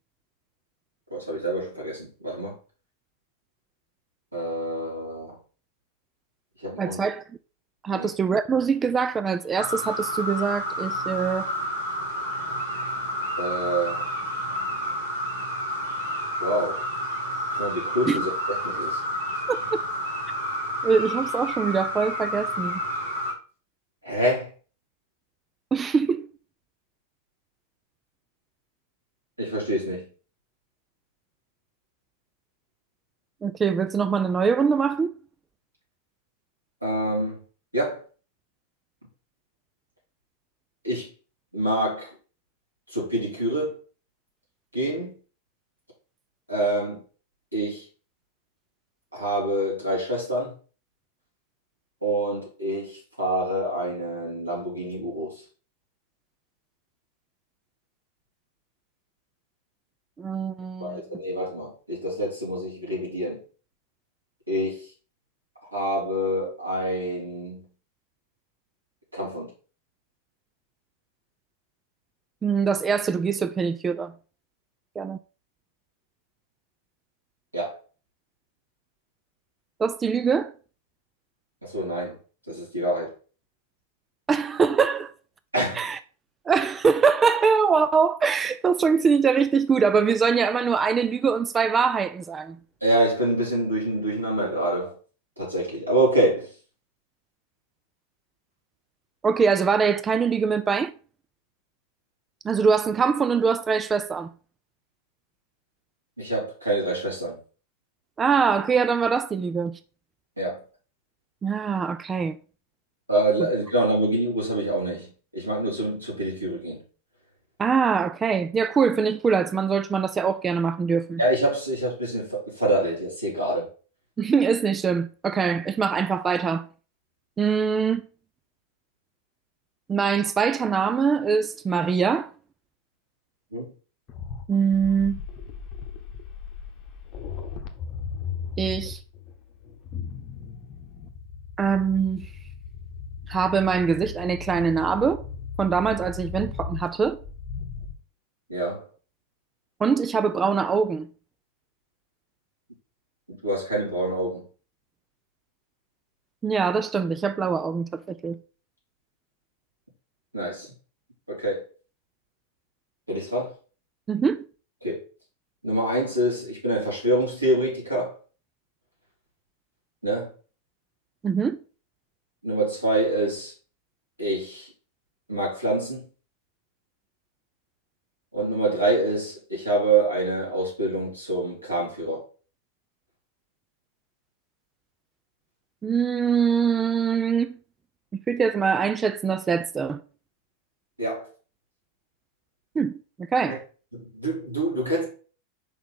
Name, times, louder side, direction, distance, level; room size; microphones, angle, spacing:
voice 1, 1.1-2.6 4.3-5.4 6.6-7.0 7.9-8.1 13.4-14.1 16.4-16.8 17.5-18.3 18.6-19.0 24.0-24.5 29.4-30.1 36.8-37.4 37.7-38.0 40.8-41.1 41.5-42.1 42.9-43.8 44.7-45.2 46.5-47.0 47.5-47.8 49.1-50.5 52.0-55.4 60.8-63.4 64.5-64.8 65.7-67.7 69.1-69.5 77.5-77.8 81.6-82.2 82.5-83.1 85.5-85.8 92.8-94.9 95.4-96.5 106.2-107.4 110.4-110.6 113.1-116.8 121.2-123.7 133.5-133.7 148.5-148.9 153.3-154.4 160.3-160.7 161.3-161.7 163.1-163.5 164.8-165.0 165.6-168.1 170.0-170.3 172.4-173.5 174.2-174.7 175.3-176.0 178.3-182.2 191.0-191.3 193.5-193.6 193.9-195.1, right 1 dB, 85° right, 3.5 m, -26 dB
voice 2, 6.8-7.2 7.8-11.5 18.1-18.2 19.5-19.8 20.8-22.8 25.7-26.3 33.4-35.1 60.2-61.0 72.4-74.1 75.0-75.2 79.8-80.5 84.3-85.1 85.7-86.0 86.5-92.6 99.2-100.9 102.4-104.3 108.2-109.8 111.4-112.4 117.6-121.2 124.2-126.7 127.4-128.0 129.9-132.3 134.5-135.2 138.6-139.0 141.6-142.3 143.3-145.2 145.6-147.2 149.8-151.1 156.4-158.4 164.1-164.5 171.2-171.6 185.8-187.5 188.1-190.0 192.8-193.6, right 6 dB, 20° right, 0.3 m, -23 dB
sound 1, 9.6-23.3, equal, 65° right, 3.1 m, -30 dB
sound 2, 134.1-147.9, left 6 dB, 35° left, 1.0 m, -37 dB
5.2 x 4.0 x 5.5 m
figure-of-eight pair, 90°, 0 cm